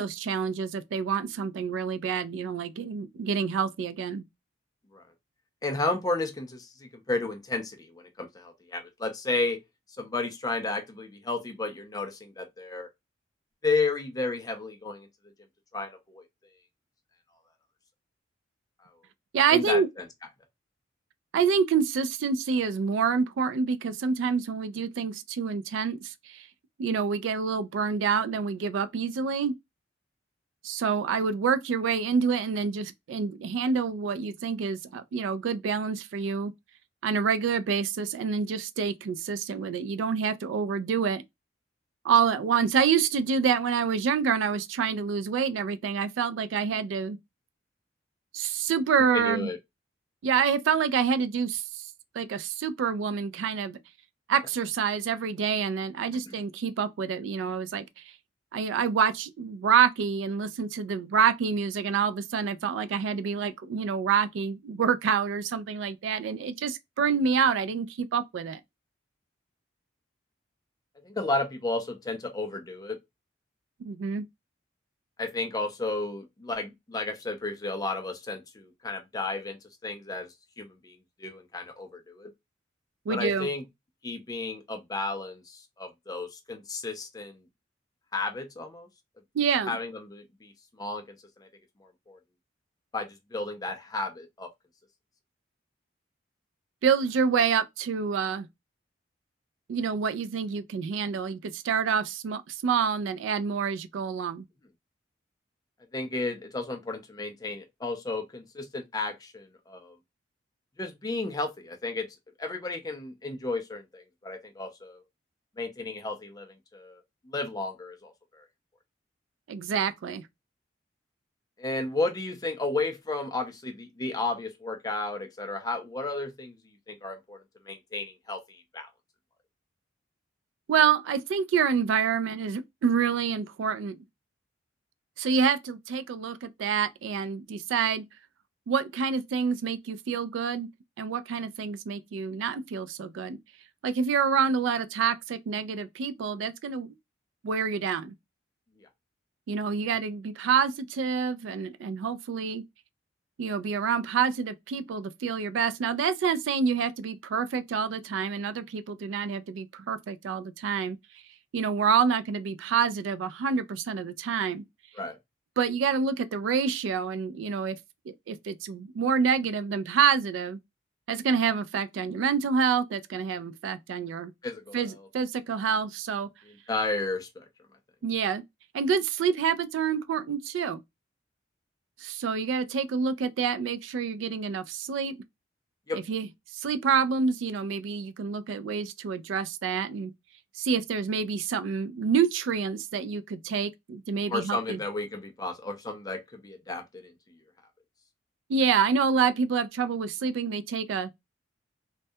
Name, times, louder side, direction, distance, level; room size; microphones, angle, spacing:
voice 1, 0.0-4.2 19.3-19.9 21.3-26.5 26.8-29.5 30.6-36.5 37.0-41.2 42.0-47.2 48.3-49.5 50.2-51.9 52.2-53.8 54.3-57.9 58.5-68.6 73.8-74.2 83.1-83.5 89.3-89.8 96.8-98.5 99.7-104.4 119.5-120.2 130.7-134.0 135.2-138.0 138.7-140.7 141.0-143.4 143.8-146.9 147.4-148.1 149.5-152.6 153.4-161.0 161.5-164.6 165.6-167.8 168.1-170.6 171.1-174.3 174.7-176.3 178.0-178.4 178.7-180.8 182.0-185.2 185.9-190.1 190.6-194.8 198.5-201.1, right 6 dB, 85° right, 0.3 m, -27 dB
voice 2, 5.6-7.9 8.2-9.6 10.0-12.9 13.6-15.1 15.7-16.2 19.5-19.8 49.1-49.6 71.1-73.0 75.2-79.6 79.8-80.3 80.6-80.9 81.2-82.3 83.1-83.6 84.0-87.4 88.1-88.9 89.7-90.5 90.8-91.0 91.4-91.5 92.1-92.2 92.9-94.5 105.9-109.9 110.8-112.1 112.4-115.0 115.6-116.5 116.7-117.0 117.3-118.1 121.6-126.6 126.9-127.4 127.7-128.9 165.0-165.2 174.4-174.8 176.7-177.5 185.9-186.0 194.3-197.1, left 3 dB, 20° left, 0.4 m, -32 dB
2.2 x 2.1 x 2.6 m
head